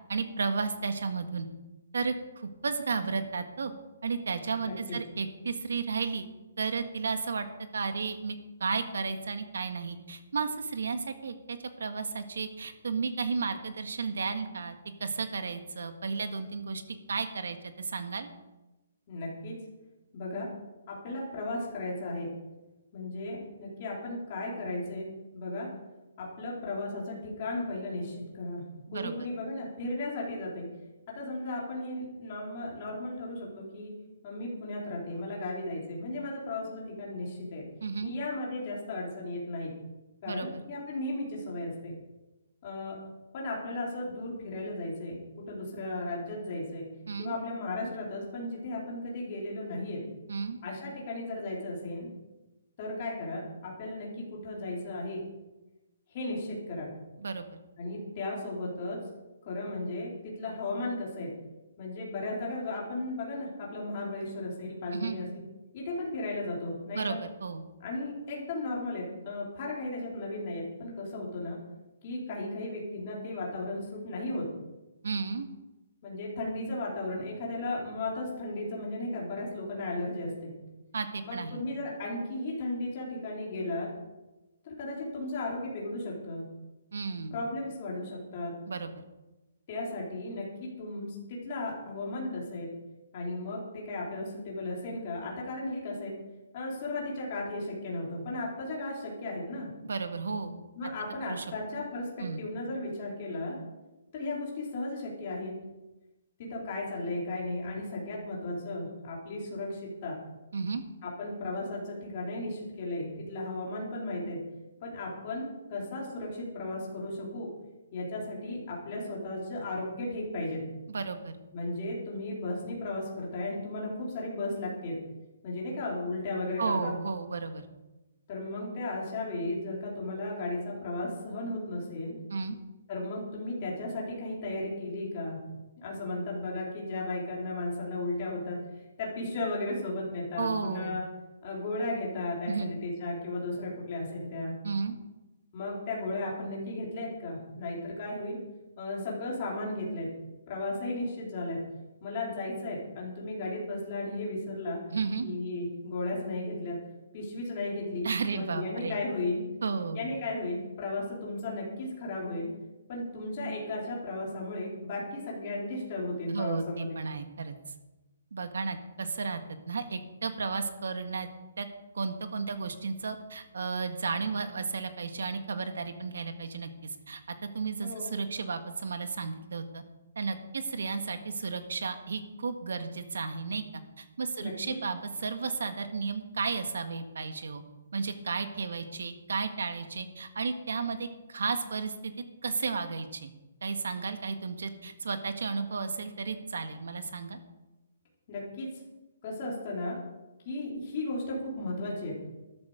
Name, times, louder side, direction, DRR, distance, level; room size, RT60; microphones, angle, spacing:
voice 1, 0.1-1.4 1.9-3.7 4.0-6.3 6.6-7.5 7.7-14.7 15.0-16.8 17.1-18.3 28.9-29.1 37.8-38.1 40.2-40.5 47.1-47.4 50.3-50.6 57.2-57.4 64.9-65.2 66.9-67.6 75.0-75.5 80.9-81.6 86.9-87.4 88.6-88.9 99.8-100.6 101.3-101.4 102.2-102.4 110.5-110.8 120.9-121.3 126.6-127.6 132.3-132.6 140.4-141.0 142.5-142.7 144.6-145.0 154.9-155.3 158.0-159.0 159.6-160.2 166.3-167.6 168.3-169.4 169.7-171.3 171.6-171.7 171.9-177.2 177.5-179.8 180.1-183.6 184.0-187.6 187.9-192.1 192.4-193.3 193.6-197.4, right 4 dB, 80° right, 8 dB, 1.6 m, -33 dB
voice 2, 4.6-5.0 19.1-19.6 20.1-20.5 20.9-22.3 22.9-25.0 25.3-25.7 26.2-28.6 28.9-30.7 31.1-33.9 34.2-37.7 38.0-39.7 40.2-41.9 42.6-43.0 43.3-46.9 47.2-50.0 50.6-52.1 52.8-55.2 56.1-56.9 57.8-59.0 59.4-61.3 61.8-65.4 65.7-67.2 67.8-71.6 72.0-74.5 76.0-80.5 81.2-83.9 84.6-86.5 87.3-88.6 89.7-92.7 93.1-96.1 96.5-99.7 100.8-102.1 102.4-103.6 104.1-105.5 106.4-110.2 111.0-114.4 114.8-117.5 117.9-120.6 121.5-125.0 125.4-126.9 128.3-132.1 132.9-135.4 135.8-138.6 139.0-141.0 141.4-144.6 145.5-148.4 148.8-150.1 150.5-151.6 152.0-154.8 155.2-156.8 157.1-159.4 159.9-162.5 162.9-167.0 177.8-178.1 184.4-184.8 198.3-198.7 199.2-200.0 200.4-202.2, left 2 dB, 30° left, -4 dB, 4.1 m, -35 dB
13.5 x 12.5 x 5.1 m, 1.1 s
hypercardioid pair, 175°, 0 cm